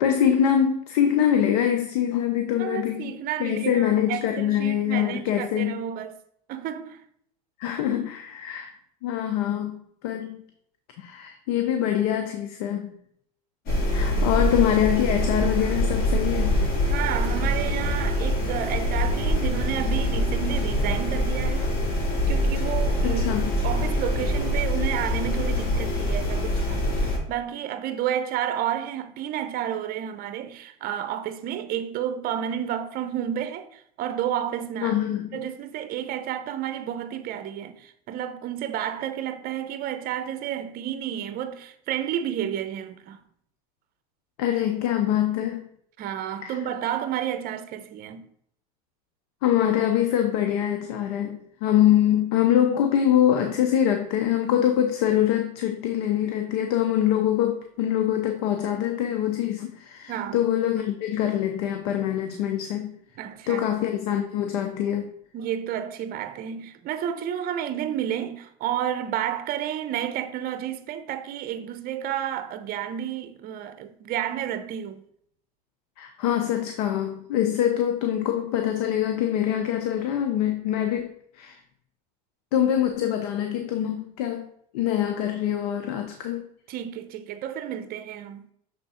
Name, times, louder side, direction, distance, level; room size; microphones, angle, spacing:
voice 1, 0.0-3.1 3.4-5.8 7.6-8.7 9.0-10.4 11.0-12.9 13.9-16.6 23.0-23.5 34.8-35.4 44.4-45.7 46.4-46.6 49.4-62.9 63.5-65.1 76.0-81.6 82.5-84.5 84.7-86.5, left 10 dB, 80° left, 0.7 m, -24 dB
voice 2, 2.6-6.1 6.5-7.0 13.9-14.3 16.8-21.7 22.3-23.4 23.6-35.0 35.3-43.2 46.0-48.2 60.1-60.4 63.2-63.7 65.3-75.0 86.7-88.5, right 10 dB, 50° right, 0.7 m, -31 dB
sound 1, 13.7-27.2, equal, 50° left, 2.6 m, -24 dB
6.7 x 3.5 x 4.2 m
supercardioid pair, 110°, 19 cm